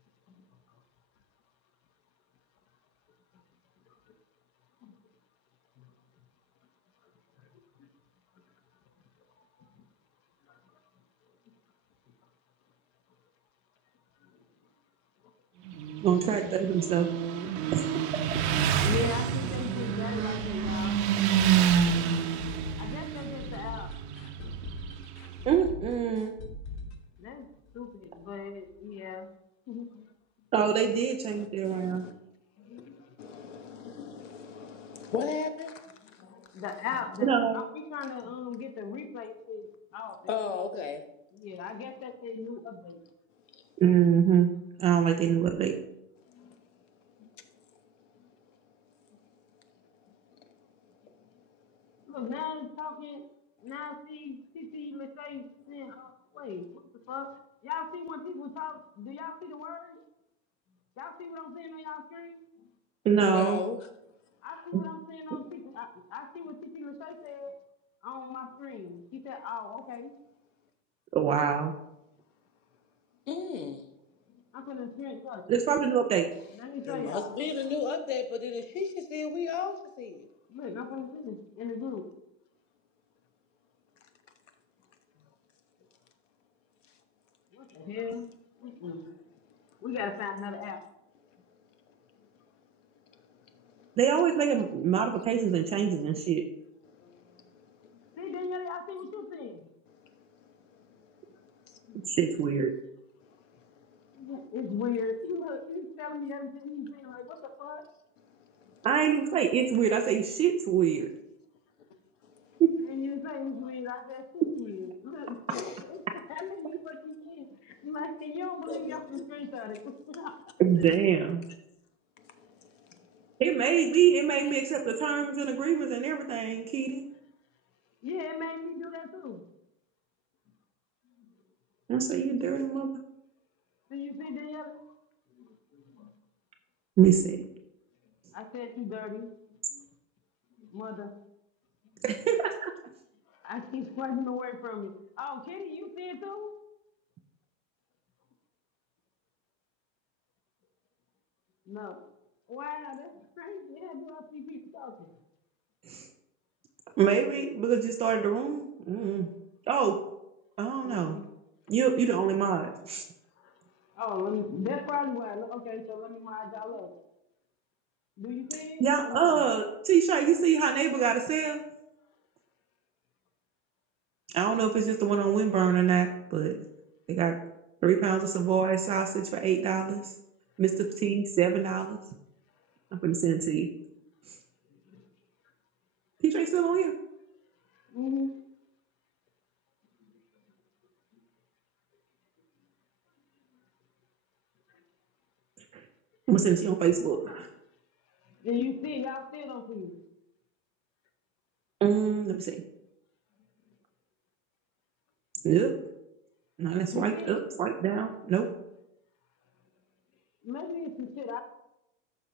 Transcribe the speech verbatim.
Don't try to cut himself. Yeah, I think they did better like that, y'all. I guess they hit the app. Mm-mm. That's stupid, but yeah. Oh, they did change it around. What happened? The app. The, no. I'm trying to um get the replay off. Oh, okay. Yeah, I guess that's a new update. Mm-hmm. I don't like the new update. Look, now it's talking. Now see, T T, let's say, saying, oh, wait, what the fuck? Y'all see when people talk? Do y'all see the words? Y'all see what I'm saying on y'all screen? No. I see what I'm saying on T T. I, I see what T T Lachey said on my screen. She said, oh, okay. Wow. Mm. I'm gonna screenshot. It's probably a new update. Let me show you. It must be the new update, but then if she should see it, we all should see it. Look, I'm gonna see this in the group. What the hell? Mm-mm. We gotta find another app. They always making modifications and changes and shit. See, Danielle, I see what you saying. Shit's weird. It's weird. You look, you telling me everything you saying, like, what the fuck? I ain't even say it's weird. I say shit's weird. And you say it's weird. I said shit's weird. Look, I mean, you what you mean. You like, you don't believe you have to screenshot it. Damn. It made me, it made me accept the terms and agreements and everything, Kitty. Yeah, it made me do that too. I say you dirty mother. Do you see Danielle? Let me see. I said you dirty mother. I keep swiping away from you. Oh, Kitty, you see it too? No. Wow, that's crazy. Yeah, do I see people talking? Maybe because you started the room. Mm-hmm. Oh, I don't know. You you the only mod. Oh, let me, that's probably why. Okay, so let me mod y'all up. Do you see it? Yeah. Uh, T-shirt. You see how neighbor got a sale? I don't know if it's just the one on Windburn or not, but they got three pounds of Savoy sausage for eight dollars. Mister T seven dollars. I'm gonna send it to you. T J still on here? Mm-hmm. I'm gonna send it to you on Facebook. And you see, y'all still don't see it. Um, let me see. Yep. Now let's swipe up, swipe down. Nope. Maybe it's some shit I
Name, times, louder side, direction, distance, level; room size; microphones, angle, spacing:
Motorcycle, 15.7-25.4, right 8 dB, 60° right, 0.8 m, -29 dB
voice 1, 16.0-17.1 17.6-17.9 18.3-18.4 25.5-26.3 30.5-32.0 37.2-37.6 43.8-44.5 44.8-45.8 63.1-63.6 64.7-64.8 71.1-71.8 75.5-76.3 94.0-96.4 102.1-102.7 108.8-111.1 112.6-112.7 120.6-121.4 123.4-127.0 131.9-132.9 137.0-137.5 142.0-142.7 155.9-156.1 157.0-159.3 159.7-159.9 160.6-161.2 161.7-163.0 168.8-171.6 174.3-176.7 177.1-177.4 177.8-180.1 180.6-182.0 183.0-183.7 186.2-186.9 196.3-197.5 201.8-202.6 205.4-205.7 206.6-208.5, right 8 dB, 20° right, 0.3 m, -25 dB
voice 2, 17.6-17.9 18.8-21.0 22.8-23.9 27.2-27.5 27.7-29.3 29.7-30.1 32.6-33.2 36.2-40.8 41.3-43.0 46.3-46.5 47.2-47.3 52.1-53.3 53.6-56.8 57.1-57.3 57.6-60.0 61.0-62.4 64.4-67.5 68.0-70.1 74.5-75.5 76.5-77.3 80.5-82.1 87.5-88.3 88.6-89.0 89.8-90.8 98.2-99.7 101.9-102.4 104.1-107.9 112.9-120.4 120.8-121.0 128.0-129.4 131.2-131.3 133.9-134.8 135.4-136.1 138.3-139.3 139.7-139.9 140.6-141.1 143.3-146.5 151.7-152.0 152.5-155.1 160.8-161.2 161.9-162.0 163.4-163.5 163.9-166.9 168.2-169.4 184.7-185.0 187.9-188.4 197.1-197.5 198.4-200.0 206.9-207.4 210.4-211.4, left 6 dB, 40° left, 1.0 m, -38 dB
sound 1, 20.2-27.9 28.2-28.3 28.7-28.8, left 3 dB, 65° left, 2.7 m, -41 dB
voice 3, 31.3-32.1 33.2-35.9 40.3-41.0 43.5-43.6 63.2-63.8 73.3-73.8 76.9-80.2 89.0-89.1 93.5-93.9 96.9-98.0 100.0-100.1 100.4-102.0 103.2-103.7 104.0-104.1 108.3-108.9 112.3-112.6 115.5-115.7 118.7-119.2 122.2-123.3, left 5 dB, 80° left, 1.2 m, -36 dB
13.5 x 5.6 x 3.0 m
supercardioid pair, 130°, 36 cm